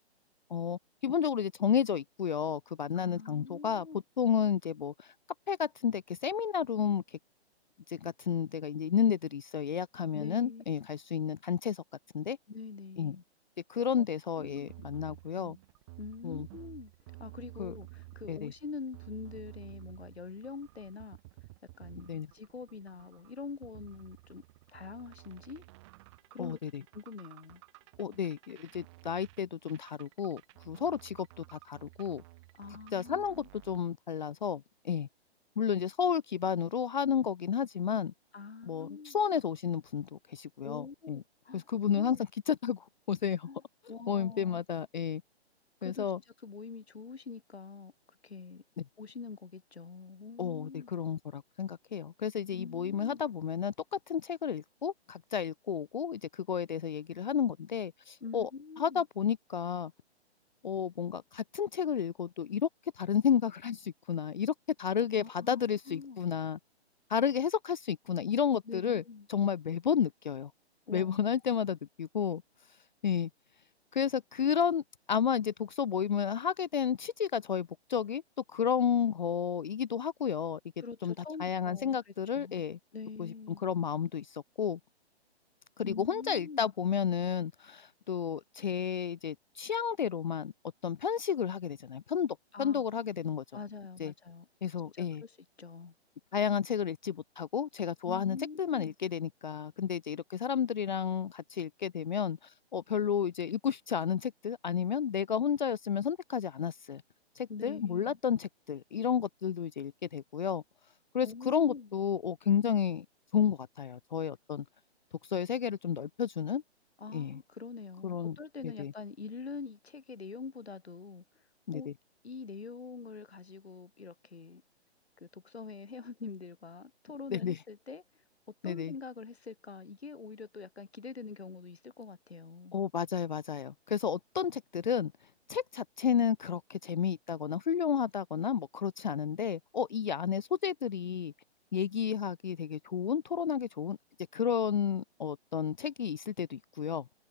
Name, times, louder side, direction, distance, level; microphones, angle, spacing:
voice 1, 0.5-3.9 4.2-5.1 5.5-7.0 7.9-11.8 12.1-12.4 13.0-13.2 13.7-15.6 16.2-16.5 17.6-17.7 18.3-18.5 22.1-22.3 26.4-26.8 28.0-32.2 32.9-35.1 35.6-38.1 38.7-41.2 41.5-42.2 42.5-43.5 44.1-45.2 45.8-46.2 50.4-58.5 58.8-59.9 60.6-62.7 63.0-66.6 67.1-69.0 69.3-70.5 70.9-72.4 73.0-73.3 73.9-74.8 75.1-78.2 78.5-80.6 81.0-81.1 81.4-82.8 83.2-83.3 83.6-84.8 85.8-90.5 90.8-93.4 94.0-94.1 94.6-95.2 96.3-102.4 102.7-107.0 107.4-110.6 111.1-113.1 113.3-114.6 115.3-116.6 117.1-117.4 118.0-118.4 118.6-118.9 121.7-121.9 127.3-127.6 128.6-128.9 132.7-135.1 135.5-141.3 141.7-144.0 144.3-147.1, left 8 dB, 45° left, 0.5 m, -31 dB
voice 2, 2.9-4.0 10.1-10.6 12.5-13.2 14.0-14.1 14.4-14.7 16.0-16.9 17.2-21.2 21.8-24.4 24.7-25.6 26.3-26.6 26.9-27.6 32.6-33.5 38.3-39.2 40.6-41.7 41.9-42.2 43.4-44.6 45.8-48.6 49.0-50.9 52.5-53.2 58.2-59.0 65.1-66.2 68.7-69.3 70.9-71.2 80.8-82.7 82.9-83.6 85.8-86.7 92.5-92.8 93.5-94.5 94.9-95.9 98.1-98.9 107.5-108.2 111.2-111.9 117.0-121.2 121.7-121.9 122.2-124.6 125.2-128.0 128.6-132.8, left 5 dB, 70° left, 1.9 m, -45 dB
sound 1, 14.4-33.8, right 22 dB, 25° right, 1.7 m, -52 dB
figure-of-eight pair, 130°, 33 cm